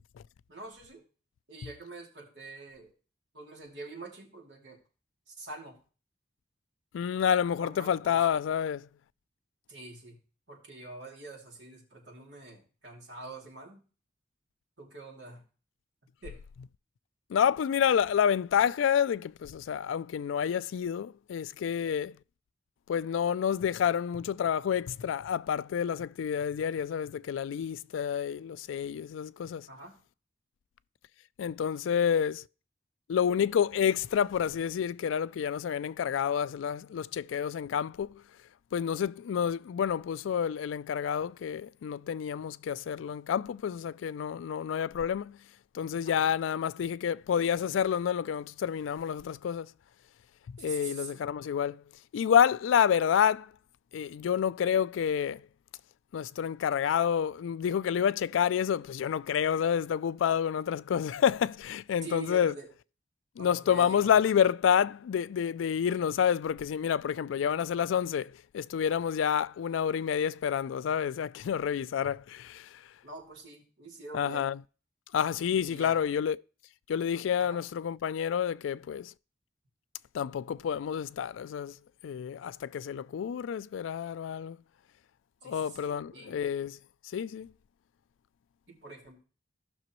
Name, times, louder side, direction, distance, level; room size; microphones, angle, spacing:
voice 1, 0.5-1.0 1.5-2.9 3.3-4.8 5.3-5.8 7.5-8.2 9.7-10.2 10.5-13.8 14.8-15.4 16.2-16.4 29.7-29.9 46.0-46.3 50.6-51.2 62.0-62.7 63.4-64.2 73.0-74.5 75.7-76.0 77.4-77.6 85.4-86.4 88.7-89.2, right 3 dB, 70° right, 2.8 m, -45 dB
voice 2, 6.9-8.9 17.3-22.2 22.9-29.7 31.4-32.4 33.1-38.2 38.7-45.4 45.7-49.7 50.5-51.8 52.1-53.5 53.9-55.4 56.1-62.5 63.4-72.8 74.1-74.6 75.1-76.4 76.9-79.1 80.1-81.8 82.0-84.6 85.4-86.8 87.1-87.5, left 8 dB, 90° left, 0.3 m, -29 dB
15.5 x 6.1 x 3.0 m
head